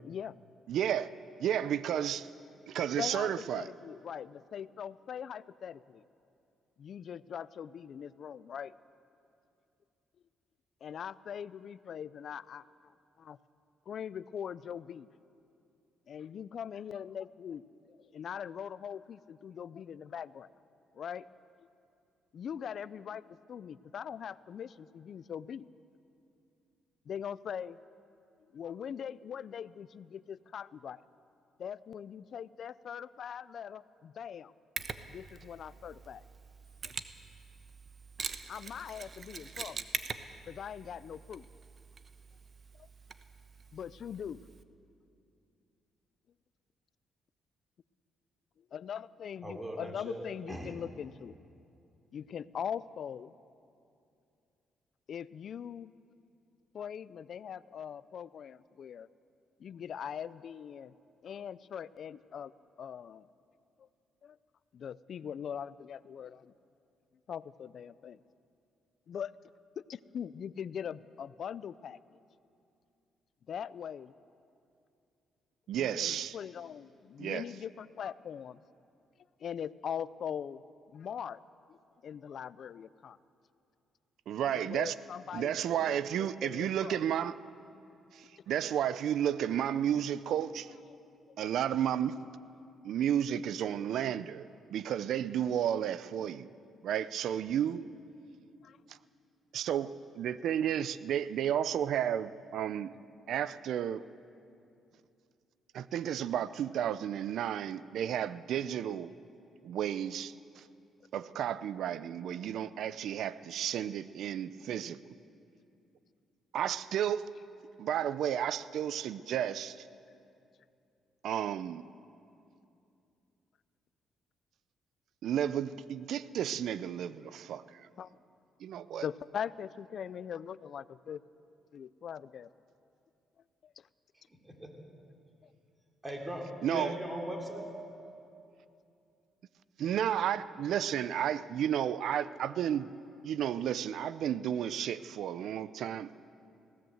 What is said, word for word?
Yeah. Yeah, yeah, because because it's Say certified. hypothetically, right? But say so. Say hypothetically, you just dropped your beat in this room, right? And I saved the replays, and I I, I, I screen record your beat, and you come in here the next week, and I done wrote a whole piece and threw your beat in the background, right? You got every right to sue me because I don't have permission to use your beat. They gonna say, well, when date, what date did you get this copyright? That's when you take that certified letter, bam, this is when I certified it. I might have to be in trouble because I ain't got no proof. But you do. Another thing, you, another thing you can look into. You can also, if you trade, they have uh, programs where you can get an I S B N and trade and uh, uh, the secret. Lord, I forgot the word. I'm talking so damn fast. But you can get a, a bundle package. That way, yes, you can put it on yes. many different platforms, and it's also marked in the Library of Congress. Right. That's that's why if you if you look at my that's why if you look at my music coach, a lot of my music is on Lander because they do all that for you, right? So you so the thing is they they also have um after I think it's about two thousand nine, they have digital ways of copywriting where you don't actually have to send it in physically. I still, by the way, I still suggest um liver get this nigga liver the fuck out. You know what? The fact that you came in here looking like a fish is flabbergasted. Hey, Grump, no. You have your own website? Nah, I listen, I you know, I I've been you know, listen, I've been doing shit for a long time.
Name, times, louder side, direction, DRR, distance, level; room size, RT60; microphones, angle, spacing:
voice 1, 0.0-0.4 3.0-6.0 6.8-8.7 10.8-12.6 13.2-13.4 13.9-15.1 16.1-17.6 18.0-20.5 20.9-21.2 22.3-23.2 23.5-25.7 27.1-27.8 28.5-31.0 31.6-34.5 35.1-36.2 38.5-39.8 40.5-41.5 43.7-44.4 48.7-51.4 52.1-53.3 55.1-55.9 56.7-59.1 59.6-60.9 61.2-62.5 62.8-63.3 64.2-64.4 64.7-66.5 67.3-68.2 69.1-69.3 69.8-72.0 73.5-74.1 75.8-78.6 79.4-80.6 80.9-81.4 81.7-81.8 82.0-83.2 84.5-87.0 90.9-91.0 98.6-98.8 127.2-127.4 128.0-128.1 129.0-131.2 131.7-132.5 133.6-133.7, left 8 dB, 60° left, 18 dB, 0.5 m, -41 dB
voice 2, 0.7-1.1 1.4-2.3 2.7-3.7 75.7-76.4 77.2-77.4 84.3-84.9 85.3-87.3 88.1-90.7 91.4-92.1 92.8-96.5 96.8-97.8 98.9-99.0 99.5-102.9 103.3-104.0 105.7-109.1 109.6-110.6 111.1-115.0 116.5-117.2 117.8-119.9 121.2-121.8 125.2-127.8 128.6-129.1 136.6-137.0 139.8-142.9 143.2-146.1, right 10 dB, 75° right, 16 dB, 0.6 m, -32 dB
Mechanisms, 34.8-44.6, right 5 dB, 45° right, 1.0 m, -44 dB
voice 3, 49.4-50.8 134.4-134.7 136.0-137.7, right 1 dB, 15° right, 2 dB, 3.7 m, -39 dB
20.0 x 17.5 x 8.0 m, 2.6 s
cardioid pair, 90°, 0 cm